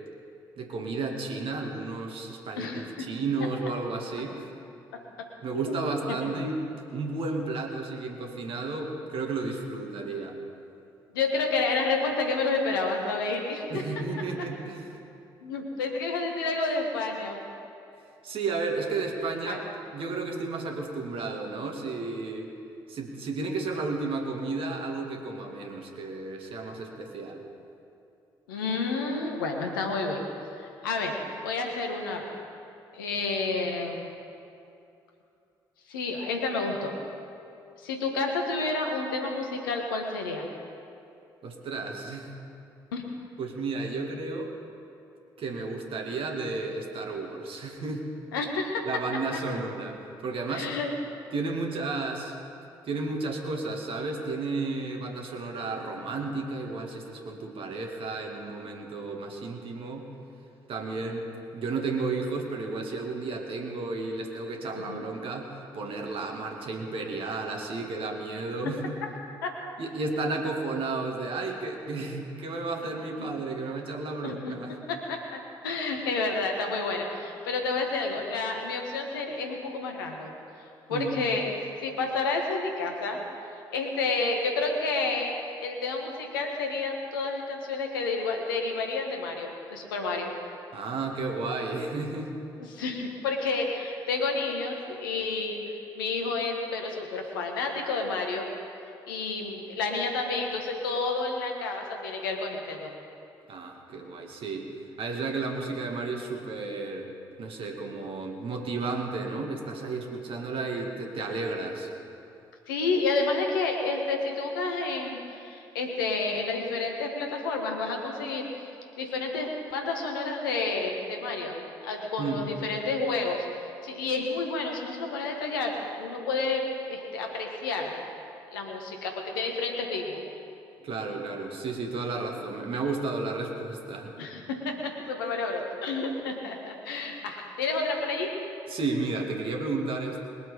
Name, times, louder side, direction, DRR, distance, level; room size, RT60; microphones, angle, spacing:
voice 1, 0.6-4.5 5.4-6.6 6.9-10.4 13.7-14.9 18.2-19.6 19.9-22.5 22.9-27.4 41.4-42.3 43.4-44.5 45.4-48.1 48.8-50.7 51.3-52.3 52.8-60.1 60.7-68.9 69.8-74.7 80.9-81.1 90.7-92.3 103.5-104.7 105.0-107.1 107.4-111.9 122.2-122.5 130.8-134.1 138.7-140.2, right 3 dB, 55° right, 2 dB, 2.3 m, -33 dB
voice 2, 2.6-3.1 5.5-5.9 11.1-13.8 15.4-17.4 19.5-19.6 28.5-30.2 30.5-31.1 31.4-32.4 32.9-34.1 35.9-36.9 37.8-40.4 42.9-43.0 48.3-48.8 49.5-49.6 50.5-50.9 64.7-65.1 69.4-69.5 73.2-73.3 74.2-74.5 74.9-80.3 80.9-81.5 81.8-83.2 83.5-90.3 92.6-95.6 96.0-98.5 99.1-102.9 112.7-118.5 119.0-123.5 123.8-127.9 128.5-130.2 134.2-138.3, left 3 dB, 80° left, 2 dB, 1.5 m, -30 dB
22.0 x 7.9 x 5.1 m, 2.7 s
figure-of-eight pair, 45°, 11 cm